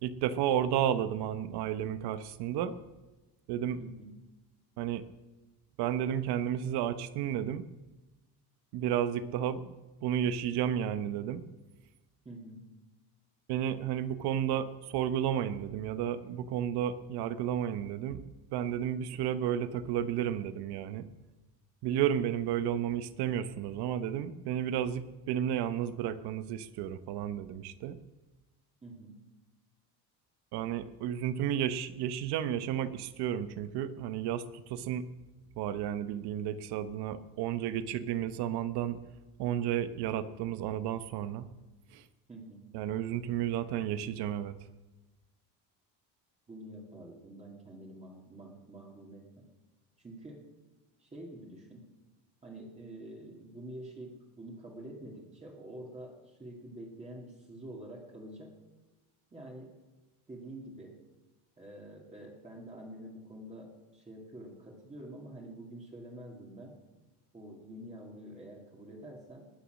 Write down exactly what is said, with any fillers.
İlk defa orada ağladım ailemin karşısında. Dedim hani ben dedim kendimi size açtım dedim. Birazcık daha bunu yaşayacağım yani dedim. Hı hı. Beni hani bu konuda sorgulamayın dedim ya da bu konuda yargılamayın dedim. Ben dedim bir süre böyle takılabilirim dedim yani. Biliyorum benim böyle olmamı istemiyorsunuz ama dedim beni birazcık benimle yalnız bırakmanızı istiyorum falan dedim işte. Hı hı. Yani o üzüntümü yaş- yaşayacağım, yaşamak istiyorum çünkü hani yas tutasım var yani bildiğin Lex adına onca geçirdiğimiz zamandan, onca yarattığımız anıdan sonra. Hı hı. Yani o üzüntümü zaten yaşayacağım evet. Bunu yap abi. Bundan kendini mah mah- mahrum etme. Çünkü şey gibi düşün. Hani e, bunu yaşayıp bunu kabul etmedikçe o orada sürekli bekleyen bir sızı olarak kalacak. Yani dediğin gibi e, ve ben de anneme bu konuda şey yapıyorum, katılıyorum ama hani bugün söylemezdim ben. O yeni yavruyu eğer kabul edersen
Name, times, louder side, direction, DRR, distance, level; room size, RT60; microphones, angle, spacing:
voice 1, 0.0-2.8 3.5-3.8 4.8-5.0 5.8-7.6 8.7-9.6 10.0-11.4 13.5-18.2 18.5-21.1 21.8-28.0 30.5-35.0 35.6-39.0 39.4-41.5 41.9-42.0 42.7-44.6, right 10 dB, 70° right, 12 dB, 1.1 m, -32 dB
voice 2, 3.8-4.2 12.2-12.6 28.8-29.2 42.3-42.6 46.5-49.5 50.0-50.4 51.0-51.8 52.4-58.6 59.3-59.8 60.3-61.0 61.6-66.8 67.3-69.5, right 1 dB, 15° right, -2 dB, 2.4 m, -47 dB
20.5 x 7.1 x 6.4 m, 1.1 s
cardioid pair, 160°, 40 cm